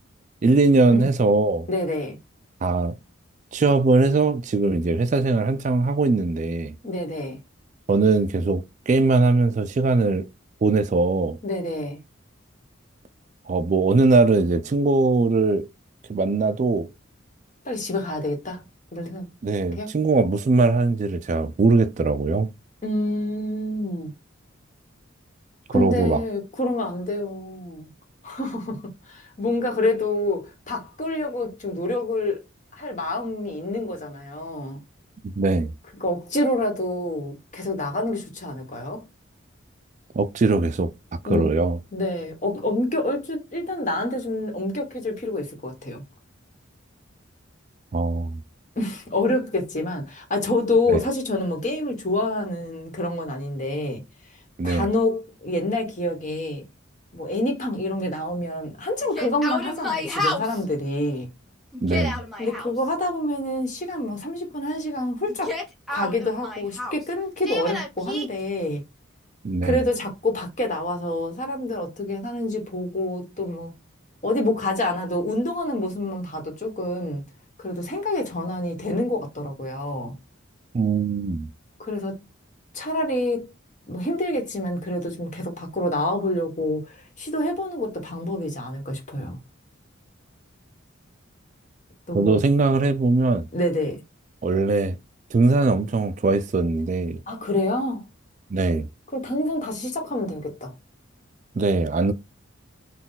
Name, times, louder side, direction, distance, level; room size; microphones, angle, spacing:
voice 1, 0.4-1.7 2.6-2.9 3.5-6.7 7.9-10.3 10.6-11.4 13.5-15.7 16.1-16.9 19.4-22.5 25.7-26.2 35.4-35.7 40.1-40.9 41.3-41.8 47.9-48.4 50.9-51.0 54.6-54.9 61.8-62.2 69.4-69.8 80.7-81.5 92.1-93.5 94.4-95.0 95.3-97.2 98.5-98.9 101.6-102.1, right 3 dB, 35° right, 0.3 m, -21 dB
voice 2, 1.7-2.2 6.8-7.4 11.4-12.0 17.6-18.6 18.9-19.3 19.8-20.0 22.8-24.1 25.7-27.9 28.2-28.8 29.1-32.4 32.8-34.8 36.0-39.0 41.3-41.5 41.9-46.0 48.8-54.0 54.6-56.6 57.1-61.3 62.4-65.5 65.9-68.8 69.6-73.7 74.2-77.2 77.6-80.2 81.8-82.2 82.7-83.5 83.9-89.4 92.1-92.4 93.5-94.0 97.3-98.1 99.1-100.7, left 1 dB, 35° left, 1.1 m, -27 dB
Yell, 59.0-60.6 61.7-62.7 65.3-67.0 67.4-68.3, left 2 dB, ahead, 0.8 m, -30 dB
4.0 x 2.3 x 3.9 m
head